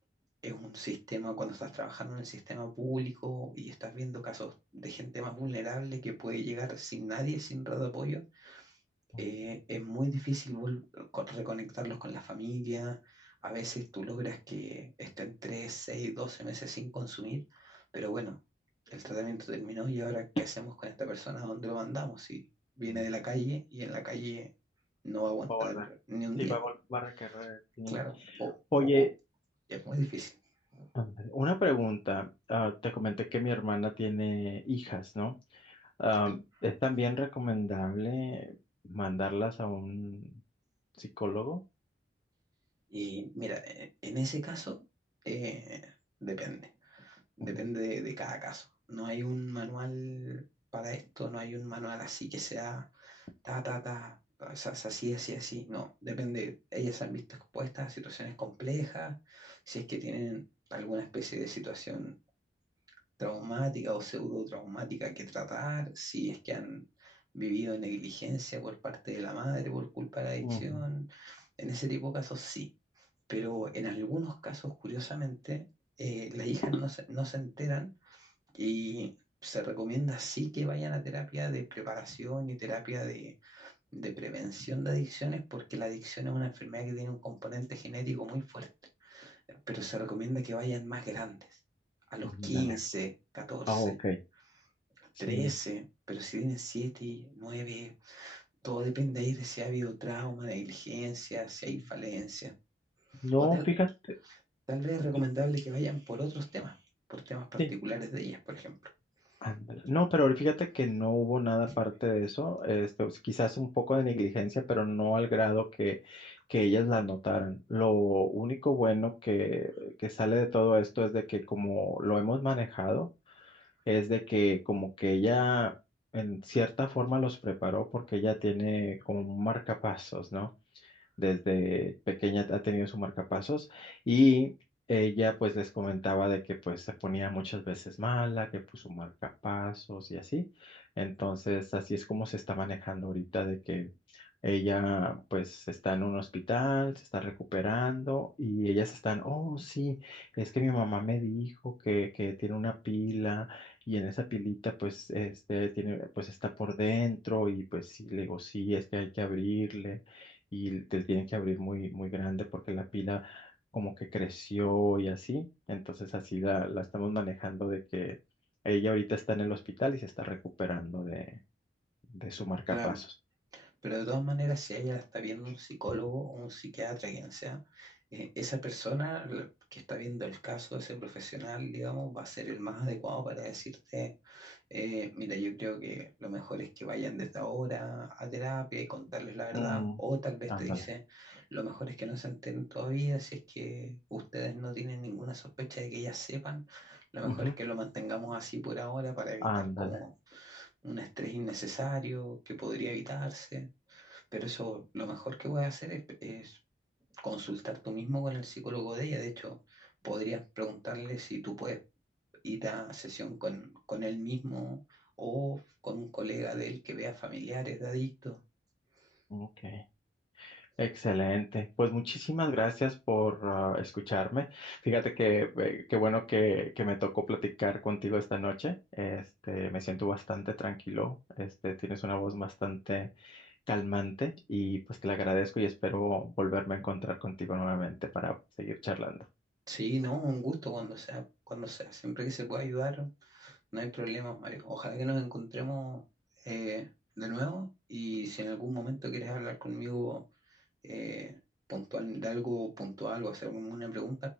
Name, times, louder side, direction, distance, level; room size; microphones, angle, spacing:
voice 1, 0.4-8.8 9.2-18.4 18.9-22.4 22.8-24.5 25.0-25.8 26.1-26.6 27.9-28.5 28.8-29.0 29.7-30.3 30.7-30.8 36.3-36.4 42.9-44.8 45.2-45.9 46.2-50.4 50.7-57.2 57.5-60.4 60.7-62.1 63.2-72.7 73.0-75.6 76.0-79.1 79.4-88.7 89.0-89.4 89.7-91.6 92.1-93.9 95.0-102.5 103.1-103.8 104.3-104.4 104.7-106.8 107.1-108.7 172.7-173.0 173.5-179.5 179.7-206.6 207.2-211.8 212.4-218.4 239.7-246.0 246.4-246.9 247.2-250.2 250.5-251.3 251.7-254.3, right 1 dB, 20° right, 1.0 m, -38 dB
voice 2, 25.5-25.8 26.4-28.0 28.3-28.4 28.7-29.1 30.9-38.5 38.8-40.3 41.0-41.6 70.4-70.8 92.4-92.8 93.7-94.2 95.2-95.5 101.7-101.8 103.2-103.9 107.6-107.7 109.4-125.7 126.1-130.5 130.8-134.5 134.9-138.5 138.7-139.1 139.4-168.1 168.6-171.3 172.2-173.0 189.5-190.0 190.5-190.8 197.2-197.5 199.4-199.9 219.3-219.8 220.3-239.1, left 1 dB, 25° left, 0.3 m, -32 dB
4.4 x 2.6 x 2.6 m
head